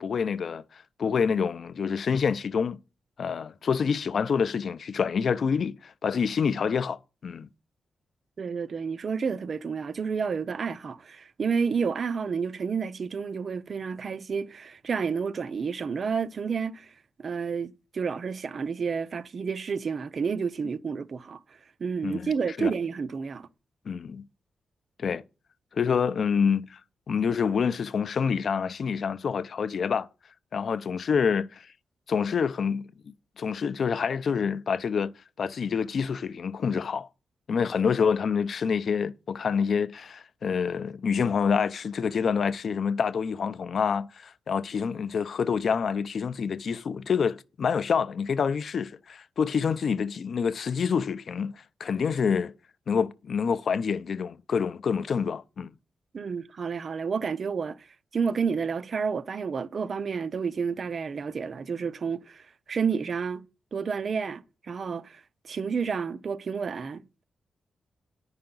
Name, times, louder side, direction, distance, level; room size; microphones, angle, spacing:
voice 1, 0.0-2.8 3.2-7.5 22.0-22.7 23.9-24.2 25.0-25.2 25.7-26.8 27.1-30.1 30.5-31.7 32.1-35.1 35.4-37.1 37.5-52.5 52.9-55.7, left 6 dB, 60° left, 0.5 m, -27 dB
voice 2, 8.4-16.9 17.2-23.5 56.1-57.9 58.1-63.5 63.7-67.2, right 5 dB, 50° right, 0.5 m, -30 dB
9.6 x 5.7 x 3.8 m
cardioid pair, 105°, 0 cm